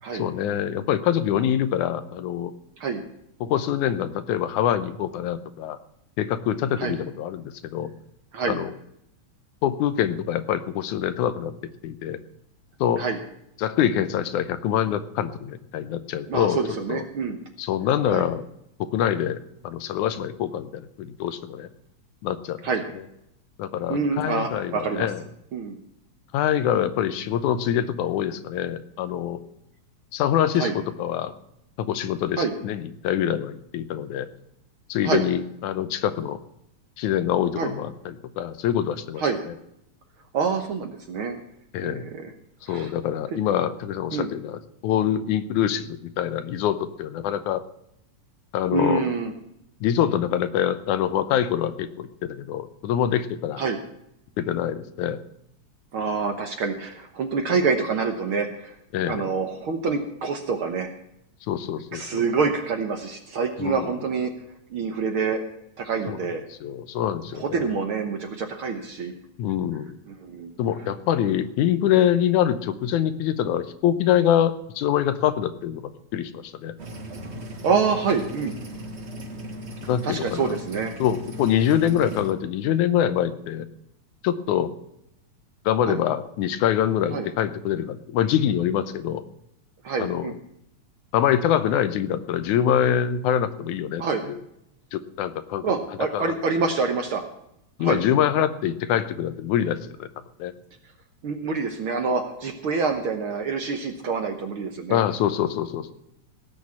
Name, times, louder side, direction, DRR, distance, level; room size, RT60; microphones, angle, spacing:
voice 1, 0.1-2.5 3.4-5.8 6.2-7.9 8.5-8.7 9.6-11.5 11.8-12.2 12.8-13.0 13.6-16.6 16.9-17.0 17.6-18.4 18.8-21.7 22.2-22.6 23.6-25.2 26.3-29.4 30.1-31.3 31.8-34.3 34.9-36.4 37.0-39.5 41.7-42.1 42.7-47.6 48.5-49.0 49.8-53.6 54.4-55.2 58.9-59.3 61.5-62.2 63.6-63.9 66.1-67.8 69.4-70.0 70.6-76.7 79.9-80.6 81.0-83.7 84.2-84.7 85.7-89.2 90.0-90.3 91.1-94.4 94.9-95.6 96.1-96.3 97.8-100.1 100.4-100.5 104.9-105.9, left 10 dB, 80° left, 12 dB, 2.3 m, -25 dB
voice 2, 16.3-17.4 18.1-18.2 22.6-22.8 23.9-25.1 25.5-25.8 30.5-30.7 32.4-32.5 35.0-35.2 37.6-37.7 39.2-39.4 40.3-41.4 41.8-42.3 42.7-42.9 43.3-43.4 44.1-44.3 48.7-49.3 53.6-53.8 55.9-58.7 59.0-60.9 61.9-64.3 64.7-65.4 65.8-66.4 67.4-69.1 70.1-70.6 77.6-78.5 80.0-80.9 85.9-86.0 87.1-87.3 89.8-90.3 94.0-94.2 95.6-97.2 97.8-98.0 101.2-105.0, right 5 dB, 60° right, 5 dB, 1.5 m, -26 dB
sound 1, 76.8-82.3, equal, 35° right, 1.2 m, -37 dB
17.5 x 6.4 x 8.4 m, 0.79 s
omnidirectional pair, 3.4 m